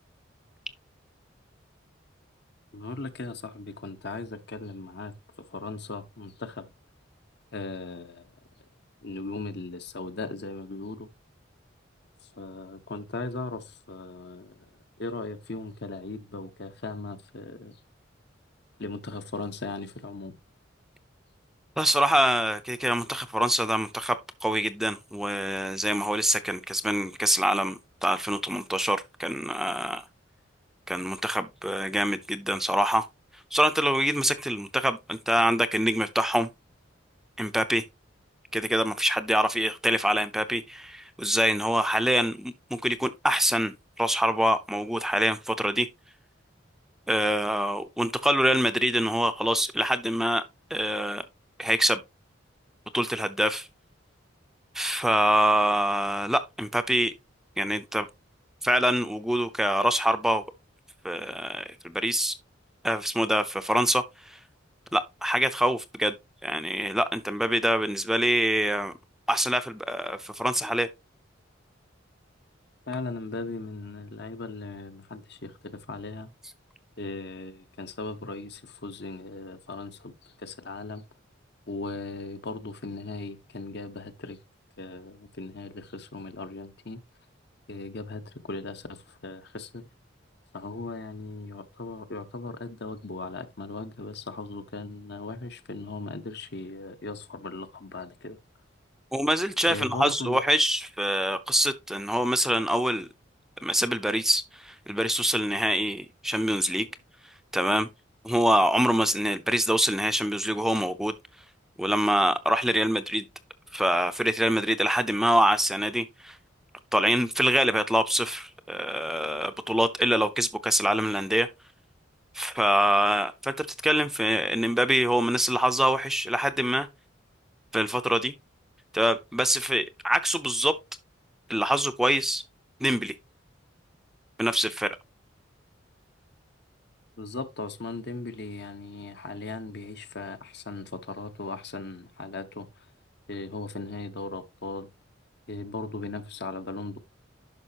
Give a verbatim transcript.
بقول لك ايه يا صاحبي، كنت عايز اتكلم معاك في فرنسا. منتخب آه النجوم السوداء زي ما بيقولوا. فكنت عايز اعرف آه ايه رأيك فيهم كلاعب وكخامة في لمنتخب فرنسا يعني في العموم. لا الصراحة، كده كده منتخب فرنسا ده منتخب قوي جدا، وزي ما هو لسه كان كسبان كأس العالم بتاع ألفين وتمنتاشر. كان آه، كان منتخب آه، جامد جدا صراحة. صراحة انت لو جيت مسكت المنتخب، انت عندك النجم بتاعهم امبابي. كده كده ما فيش حد يعرف يختلف على امبابي، وازاي ان هو حاليا ممكن يكون احسن راس حربة موجود حاليا في الفترة دي. آه، وانتقاله ريال مدريد ان هو خلاص لحد ما آه، هيكسب بطولة الهداف. ف لا امبابي، يعني انت فعلا وجوده كراس حربة في في باريس، آه، في اسمه ده في فرنسا. لا حاجة تخوف بجد، يعني لا انت امبابي ده بالنسبة لي آه، احسن لاعب في الب- في فرنسا حاليا. فعلا امبابي من اللعيبة اللي محدش يختلف عليها. آه كان سبب رئيسي في فوز آه، فرنسا بكأس العالم. وبرضه في النهائي كان جاب هاتريك. آه، في النهائي اللي خسروا من الأرجنتين آه، جاب هاتريك وللأسف آه، خسر. فهو يعني يعتبر يعتبر أدى واجبه على أكمل وجه، بس حظه كان وحش في إن هو ما قدرش يظفر باللقب بعد كده. وما زلت شايف آه، ان حظه برضه. وحش في قصة ان هو مثلا اول ما ساب الباريس، الباريس وصل لنهائي شامبيونز ليج. تمام. هو عمره ما ان الباريس ده وصل نهائي شامبيونز ليج وهو موجود. ولما راح لريال مدريد، ففرقة ريال مدريد لحد ما وقع السنة دي طالعين في الغالب هيطلعوا بصفر آه، بطولات الا لو كسبوا كأس العالم للأندية. ف... فانت بتتكلم في ان مبابي هو من الناس اللي حظها وحش لحد ما في الفترة دي. تمام، بس في عكسه بالظبط اللي حظه كويس ديمبلي في نفس الفرقة. بالظبط عثمان ديمبلي يعني حاليا بيعيش في أحسن فتراته وأحسن حالاته. آه، هو في نهاية دوري أبطال. آه، برضه بينافس على بالون دور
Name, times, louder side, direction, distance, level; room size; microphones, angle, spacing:
voice 1, 2.7-6.7 7.5-8.3 9.0-11.1 12.3-14.7 15.0-17.8 18.8-20.4 72.9-76.3 77.0-81.1 81.7-84.4 84.8-87.0 87.7-89.8 90.5-98.4 99.7-100.4 106.8-106.9 137.2-142.9 143.3-144.9 145.5-147.0, left 3 dB, 60° left, 1.0 m, -38 dB
voice 2, 21.8-30.0 30.9-33.0 33.5-36.5 37.4-37.8 38.5-45.9 47.1-50.4 50.7-51.2 51.6-52.0 52.9-53.7 54.7-57.1 57.6-58.1 58.6-60.4 61.0-62.3 62.8-64.4 64.9-66.1 66.4-68.9 69.3-70.9 99.1-103.1 103.6-106.9 107.5-107.9 108.2-111.1 111.8-113.2 113.7-116.4 116.9-121.5 122.3-126.9 127.7-128.3 128.9-130.8 131.5-132.4 132.8-133.1 134.4-135.0, equal, ahead, 0.5 m, -25 dB
11.0 x 5.9 x 2.9 m
head